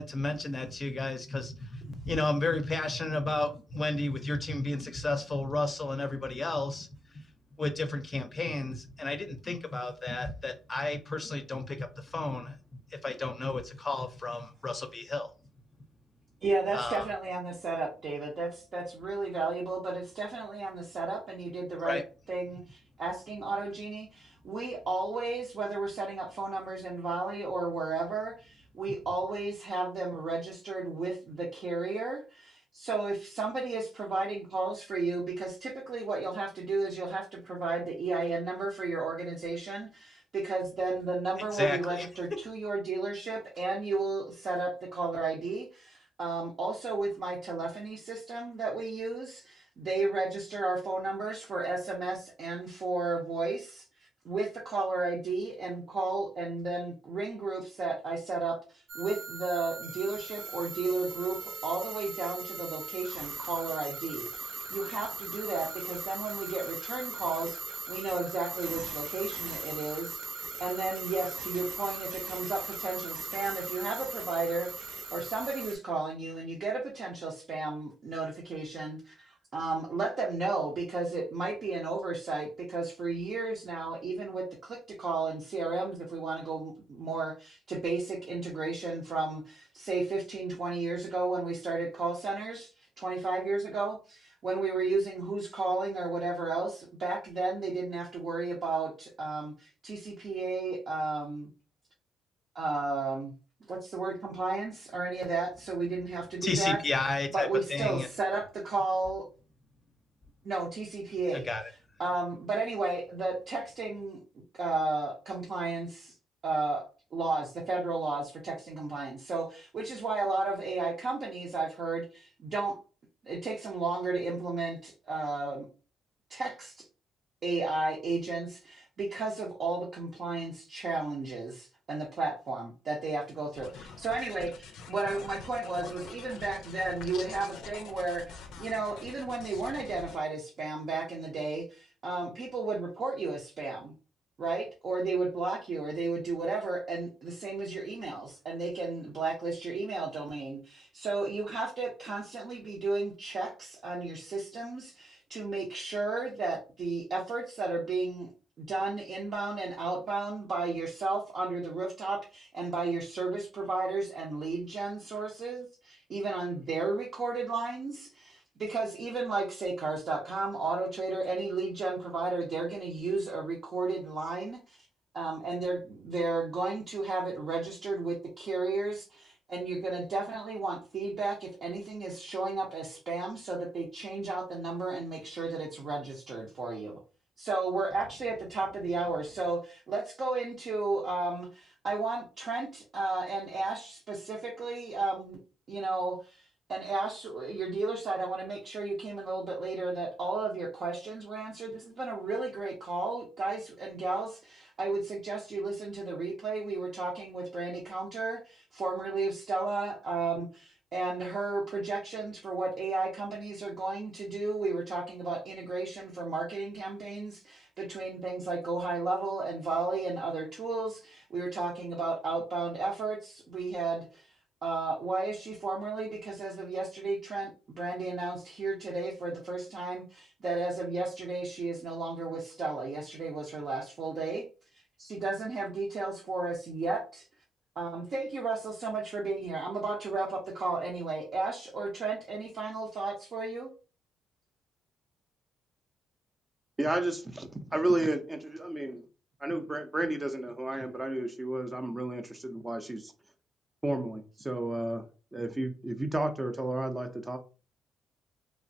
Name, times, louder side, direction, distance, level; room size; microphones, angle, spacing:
voice 1, 0.0-6.9 7.6-12.6 12.9-15.3 16.7-17.1 21.8-22.0 41.5-42.1 106.4-108.1 111.3-111.7, left 2 dB, 30° left, 0.6 m, -32 dB
voice 2, 16.4-22.0 22.3-53.8 54.2-70.2 70.6-101.5 102.5-103.3 103.7-106.8 107.3-109.2 110.4-111.5 112.0-114.2 114.5-116.1 116.4-116.8 117.1-122.8 123.2-125.7 126.3-126.9 127.4-143.9 144.4-158.3 158.6-174.8 175.1-187.0 187.4-195.4 195.7-196.4 196.7-224.2 224.6-227.5 227.8-234.4 235.0-237.3 237.8-243.7, right 3 dB, 55° right, 0.7 m, -33 dB
sound 1, 58.9-75.8, right 4 dB, 85° right, 0.5 m, -39 dB
sound 2, 133.5-140.2, left 6 dB, 85° left, 0.4 m, -46 dB
voice 3, 246.8-249.0 249.4-253.1 253.8-255.1 255.3-257.4, right 1 dB, 20° right, 0.5 m, -32 dB
3.1 x 2.1 x 2.6 m
cardioid pair, 90°, 0 cm